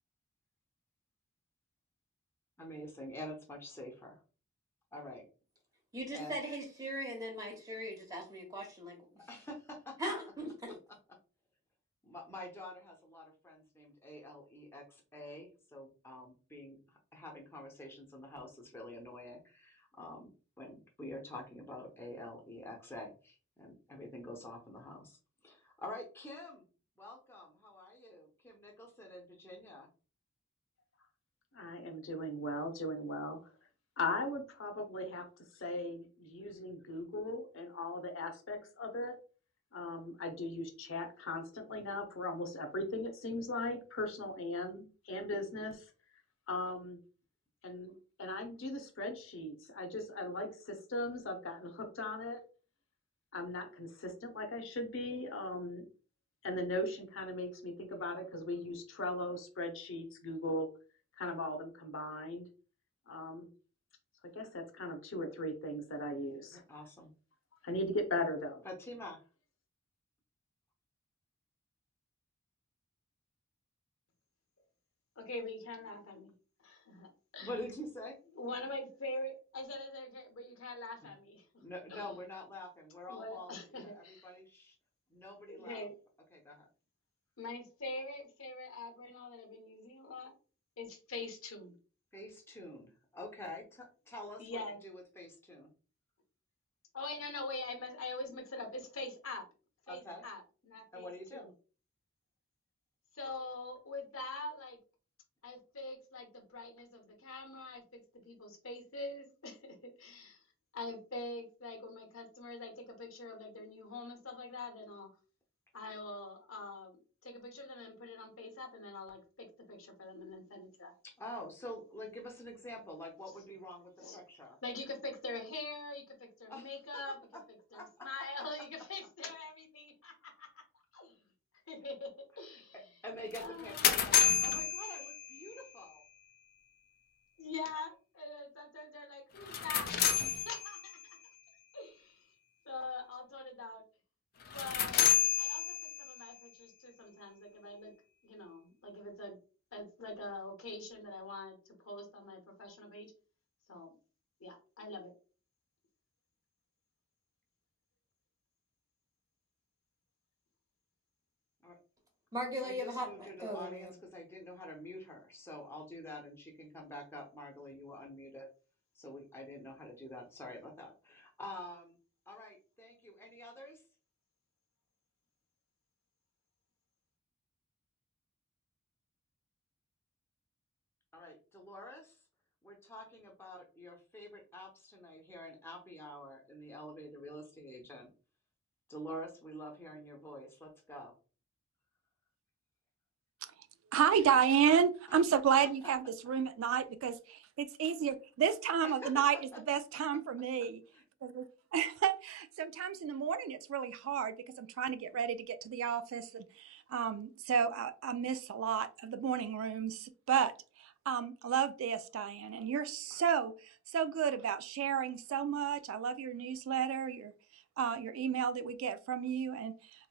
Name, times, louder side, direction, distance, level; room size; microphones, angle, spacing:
voice 1, 2.6-4.2 4.9-5.2 6.1-6.3 9.3-10.1 12.0-20.3 20.6-25.2 25.4-26.6 27.0-29.9 66.5-67.1 68.6-69.2 77.4-78.2 81.0-81.1 81.6-84.7 85.1-85.9 86.3-86.7 92.1-95.7 99.9-100.2 100.9-101.5 121.0-124.6 126.5-127.0 127.3-127.4 127.7-128.1 132.7-136.0 161.6-161.8 162.6-168.5 168.9-172.0 172.3-173.8 181.1-182.2 182.6-188.1 188.9-191.1 195.1-195.2 198.8-199.6 200.9-201.0 213.1-213.2, left 1 dB, 10° left, 0.7 m, -47 dB
voice 2, 5.9-9.0 10.0-10.7 162.3-163.9, equal, 15° right, 0.9 m, -39 dB
voice 3, 31.5-33.4 34.0-35.2 35.6-39.1 39.7-45.8 46.5-47.0 47.6-47.9 48.2-52.4 53.3-55.9 56.4-60.7 61.2-62.4 63.1-63.5 64.3-66.6 67.6-68.6, left 1 dB, 75° left, 0.8 m, -38 dB
voice 4, 75.2-76.3 76.6-77.5 78.3-81.4 81.9-82.1 83.1-84.3 85.5-85.9 87.4-90.3 90.8-91.7 94.4-94.8 96.9-99.4 99.9-101.5 103.1-104.8 105.4-110.4 110.7-115.1 115.7-120.9 123.3-123.4 124.0-124.2 124.6-127.3 127.7-130.6 130.9-131.2 131.7-132.8 133.4-134.0 137.4-141.2 141.7-142.2 142.6-143.8 144.5-147.9 148.2-149.4 149.7-151.6 151.9-153.1 153.7-153.9 154.4-155.1, left 2 dB, 90° left, 1.1 m, -44 dB
Buying Sounds, 133.3-135.6 139.4-141.0 144.4-146.2, left 9 dB, 45° left, 0.4 m, -30 dB
voice 5, 193.9-199.4 199.7-200.8 201.2-201.5 201.7-210.5 211.1-213.5 213.9-217.3 217.8-219.7, right 8 dB, 80° right, 0.3 m, -32 dB
3.9 x 3.0 x 2.2 m
head